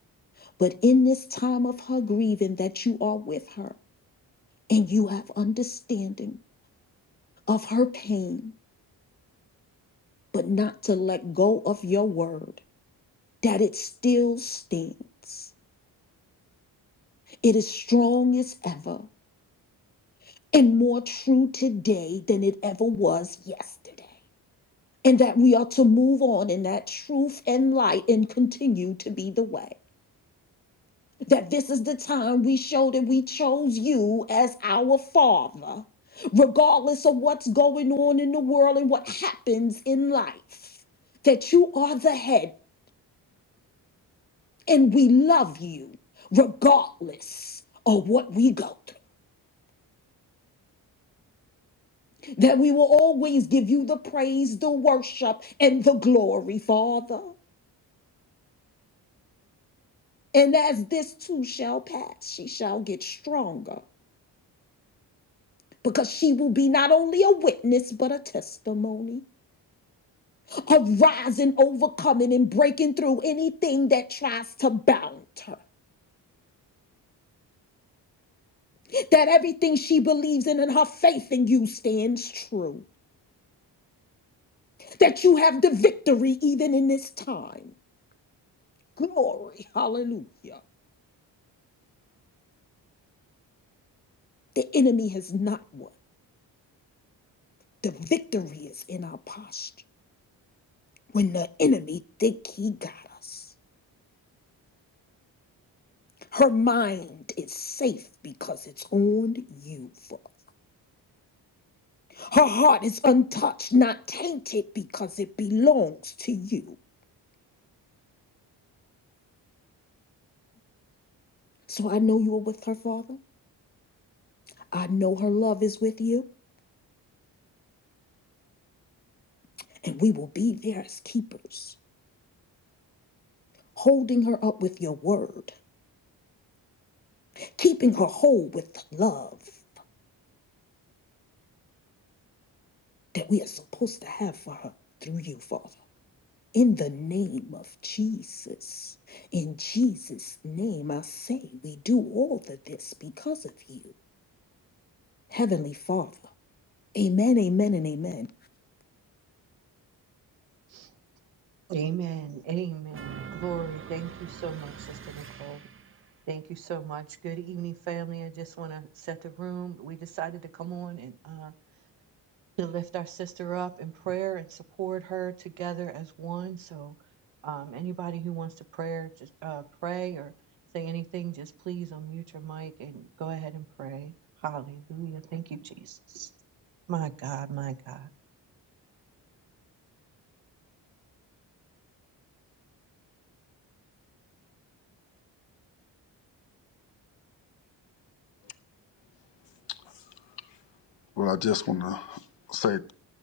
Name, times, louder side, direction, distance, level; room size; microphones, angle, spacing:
voice 1, 0.6-3.7 4.7-6.4 7.5-8.5 10.3-12.5 13.4-14.9 15.3-15.5 17.4-19.1 20.5-24.1 25.0-29.7 31.3-35.8 36.2-40.4 41.2-42.5 44.7-45.9 46.2-47.6 47.9-48.7 52.2-57.3 60.3-63.8 65.8-69.2 70.5-75.6 78.9-82.8 84.8-87.6 89.0-90.6 94.6-95.9 97.8-99.7 101.1-103.4 106.3-109.9 112.2-116.8 121.7-123.2 124.7-126.3 129.8-131.3 131.5-131.7 133.8-135.4 137.4-139.3 143.1-144.7 145.0-145.6 146.5-153.8 155.3-156.1 156.9-158.3, left 4 dB, 20° left, 0.5 m, -23 dB
voice 2, 161.7-165.6 166.3-171.5 172.6-177.0 177.4-180.3 180.7-184.1 184.4-186.3 186.9-188.1, right 9 dB, 75° right, 0.9 m, -35 dB
sound 1, 162.9-166.1, right 7 dB, 30° right, 0.5 m, -43 dB
voice 3, 199.7-200.0 201.2-202.9, left 9 dB, 65° left, 0.8 m, -29 dB
17.5 x 7.0 x 5.3 m
supercardioid pair, 45°, 47 cm